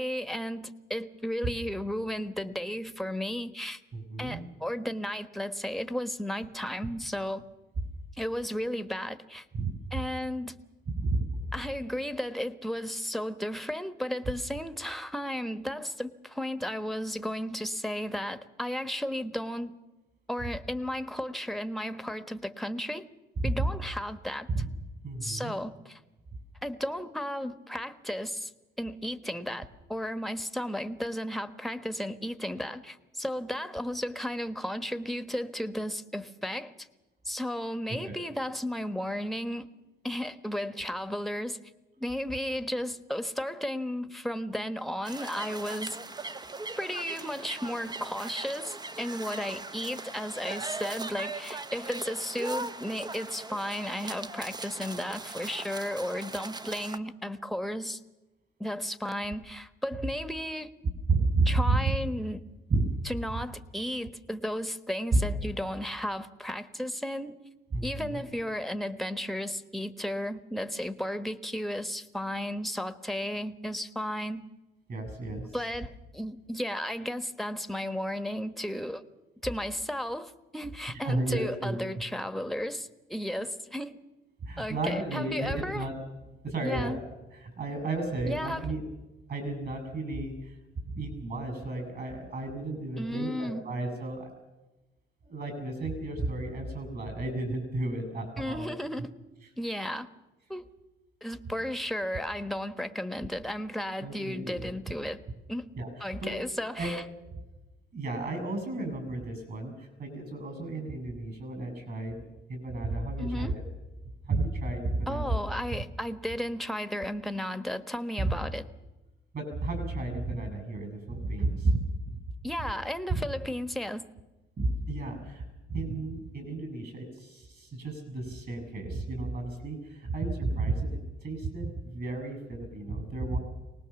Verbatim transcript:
and it really ruined the day for me. And, or the night, let's say. It was nighttime, so it was really bad. And I agree that it was so different, but at the same time, that's the point I was going to say, that I actually don't, or in my culture, in my part of the country, we don't have that. Mm-hmm. So I don't have practice in eating that, or my stomach doesn't have practice in eating that. So that also kind of contributed to this effect. So maybe yeah. that's my warning with travelers. Maybe just starting from then on, I was pretty much more cautious in what I eat. As I said, like if it's a soup, it's fine, I have practice in that for sure, or dumpling, of course, that's fine. But maybe try to not eat those things that you don't have practice in. Even if you're an adventurous eater, let's say barbecue is fine, saute is fine. Yes, yes. But yeah, I guess that's my warning to to myself and to other travelers. Yes. Okay. Not, have you ever? Not, sorry. Yeah. I I was saying. Yeah. I, eat, I did not really eat much. Like I I didn't even take that Mm. bite. So like listening to your story, I'm so glad I didn't do it at all. Yeah. For sure, I don't recommend it. I'm glad you didn't do it. Yeah. Okay, so I yeah, I also remember this one. Like it was also in Indonesia when I tried empanada. Have you tried mhm. it? Have you tried empanada? Oh, I I didn't try their empanada. Tell me about it. But have you tried empanada here in the Philippines? Yeah, in the Philippines, yes. Yeah, in in Indonesia, it's just the same case. You know, honestly, I was surprised that it tasted very Filipino. There was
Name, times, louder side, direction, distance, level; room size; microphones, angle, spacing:
voice 1, 0.0-3.8 4.2-7.4 8.2-9.4 9.9-10.6 11.5-19.7 20.3-23.1 23.4-24.5 25.2-26.0 26.6-28.5 28.8-36.7 37.2-39.7 40.0-41.6 42.0-46.0 46.8-58.0 58.6-60.7 61.4-62.4 63.0-67.4 67.8-74.5 75.5-79.0 79.4-84.0 84.6-85.9 86.6-87.0 88.3-88.7 93.0-93.6 98.4-99.1 99.6-100.1 100.5-100.7 101.2-105.2 105.5-105.7 106.0-107.0 113.2-113.6 115.1-118.7 122.4-124.1, equal, ahead, 1.2 m, -34 dB
voice 2, 3.9-4.5 9.5-10.0 11.0-11.3 24.5-24.7 25.0-25.6 37.9-38.2 61.1-62.0 62.7-62.9 65.1-65.2 67.7-68.2 74.9-75.5 80.9-81.8 84.4-85.9 86.4-88.8 89.3-90.6 90.9-94.3 95.2-98.7 104.0-104.7 105.8-106.3 106.8-106.9 107.3-107.4 107.9-112.2 112.5-113.5 114.2-115.4 115.7-115.8 118.2-118.3 119.3-121.8 122.1-122.2 123.1-123.2 124.6-125.4 125.7-130.9 131.2-133.4, right 2 dB, 50° right, 7.1 m, -32 dB
sound 1, 45.0-57.0, right 3 dB, 20° right, 0.8 m, -39 dB
24.0 x 19.0 x 7.1 m
cardioid pair, 90°, 20 cm